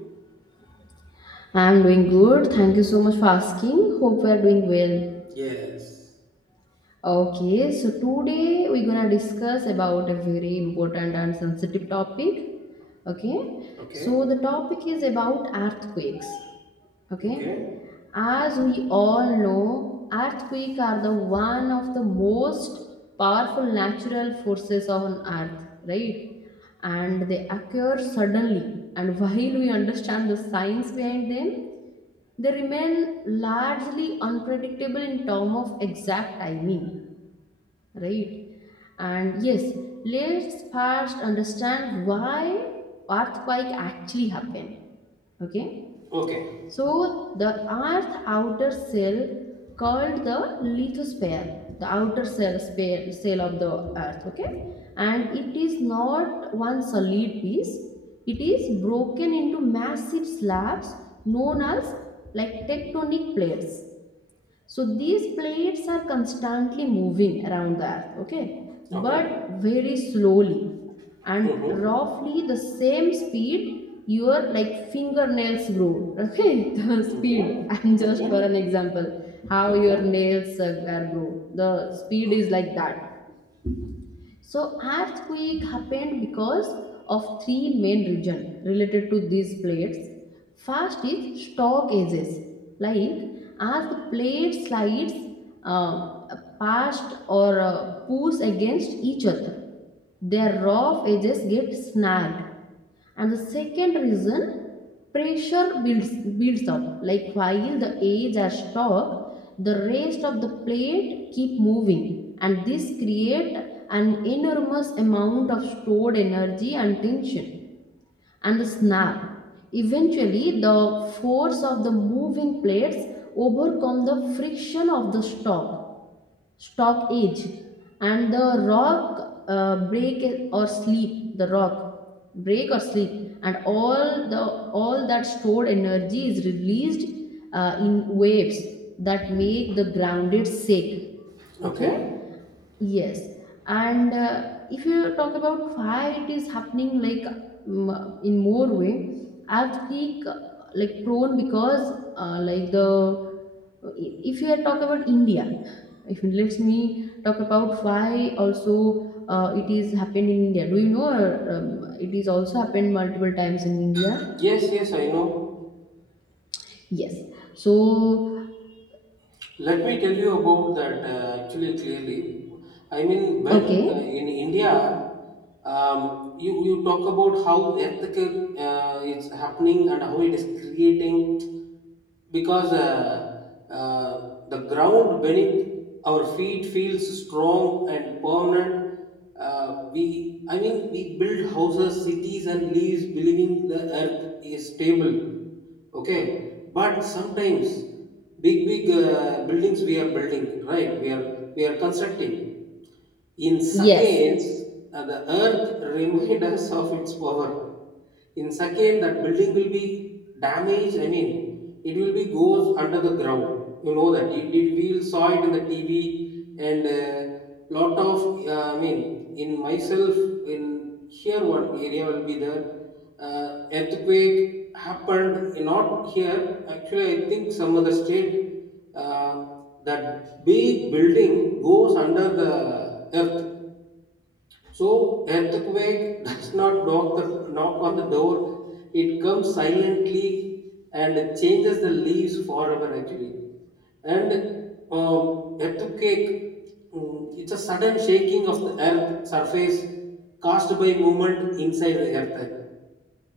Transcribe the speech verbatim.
I'm doing good. Thank you so much for asking. Hope we are doing well. Yes. Okay, so today we're gonna discuss about a very important and sensitive topic. Okay, so Okay. the topic is about earthquakes. Okay, Okay. as we all know, earthquakes are the one of the most powerful natural forces on earth, right? And they occur suddenly. And while we understand the science behind them, they remain largely unpredictable in terms of exact timing, right? And yes, let's first understand why earthquake actually happen. Okay, Okay. so the Earth outer shell called the lithosphere, the outer cell sphere, cell of the Earth. Okay, and it is not one solid piece. It is broken into massive slabs known as like tectonic plates. So these plates are constantly moving around the Earth. Okay, Okay. but very slowly and Mm-hmm. roughly the same speed your like fingernails grow. Okay, the speed. Mm-hmm. And just for an Mm-hmm. example, how your Okay. nails uh, are grow. The speed is like that. So earthquake happened because of three main regions related to these plates. First is stock edges, like as the plate slides uh, past or uh, push against each other, their rough edges get snagged. And the second reason, pressure builds builds up. Like while the edges are stuck, the rest of the plate keep moving, and this create an enormous amount of stored energy and tension. And the snap. Eventually, the force of the moving plates overcome the friction of the stock stock age, and the rock uh, break or sleep the rock break or sleep, and all the all that stored energy is released uh, in waves that make the grounded shake. Okay, Okay. yes. And uh, if you talk about why it is happening like um, in more way, earthquake uh, like prone because uh, like the if you are talk about India, if you let me talk about why also uh, it is happened in India. Do you know uh, um, it is also happened multiple times in India? Yes, yes, I know. Yes. So Let me tell you about that uh, actually clearly. I mean, when uh, okay. in India, um, you, you talk about how earthquake uh, is happening and how it is creating because uh, uh, the ground beneath our feet feels strong and permanent. Uh, we, I mean, we build houses, cities, and lives believing the earth is stable. Okay, but sometimes big, big uh, buildings we are building, right? We are we are constructing. In Yes. seconds, uh, the earth reminds us of its power. In second, that building will be damaged. I mean, it will be goes under the ground. You know that it, it we will saw it in the T V and uh, lot of. Uh, I mean, in myself in here one area will be there. Uh, earthquake happened not here. Actually, I think some other state. Uh, that big building goes under the earth, so earthquake does not knock the knock on the door. It comes silently and changes the leaves forever actually. And um, earthquake, mm, it's a sudden shaking of the earth surface caused by movement inside the earth.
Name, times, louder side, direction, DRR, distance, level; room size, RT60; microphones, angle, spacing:
voice 1, 1.2-5.2 7.0-12.4 13.1-13.5 13.9-16.5 17.1-17.4 18.1-22.7 23.2-25.5 25.8-26.2 26.8-28.7 29.0-31.6 32.4-36.9 37.9-38.3 39.0-39.7 40.0-40.5 40.7-42.7 43.1-44.7 45.4-45.7 46.8-49.3 49.8-51.5 51.8-54.5 55.0-57.7 58.3-60.9 61.3-61.9 62.3-63.6 64.7-68.5 68.9-70.6 71.2-73.8 74.1-79.1 79.4-83.0 84.5-86.7 87.1-89.9 90.6-92.3 92.8-93.2 93.6-95.1 95.6-99.5 100.2-102.3 103.2-104.5 105.1-109.1 109.6-112.1 112.4-113.6 113.9-117.5 118.4-119.2 119.7-123.0 123.4-125.9 126.6-127.5 128.0-131.8 132.3-133.1 133.4-137.1 137.5-138.6 139.0-140.9 141.6-142.0 142.8-143.2 143.7-147.3 147.7-149.0 149.5-150.4 150.7-153.2 153.8-155.8 156.0-156.9 157.2-159.0 159.3-164.2 166.5-168.4 173.5-174.0 203.7-204.1, left 1 dB, 25° left, 2 dB, 2.2 m, -23 dB
voice 2, 5.4-5.8 13.9-14.2 17.2-17.6 46.1-46.5 51.3-51.4 53.9-54.0 54.4-54.7 68.9-69.2 71.4-71.8 77.1-77.5 78.0-78.4 79.7-80.0 83.6-83.8 141.6-142.0 163.9-165.3 169.6-172.3 172.9-175.0 175.6-176.1 176.4-181.2 182.3-183.3 183.7-184.2 184.5-185.5 186.0-188.8 189.4-190.2 190.5-194.1 194.4-195.2 195.9-196.3 196.7-197.7 198.4-202.4 203.4-204.4 204.9-207.6 208.4-209.9 210.4-211.4 211.8-213.5 213.8-216.1 216.6-217.3 217.7-219.0 219.3-220.2 220.4-220.8 221.1-222.7 223.2-224.4 224.7-228.3 228.9-229.4 229.8-230.1 230.4-233.3 234.8-238.5 238.9-240.4 240.9-243.3 244.0-244.4 244.9-245.3 245.6-246.3 246.9-249.0 249.3-249.8 250.4-252.5, equal, 20° right, 0 dB, 5.6 m, -22 dB
27.0 x 16.5 x 9.9 m, 1.1 s
head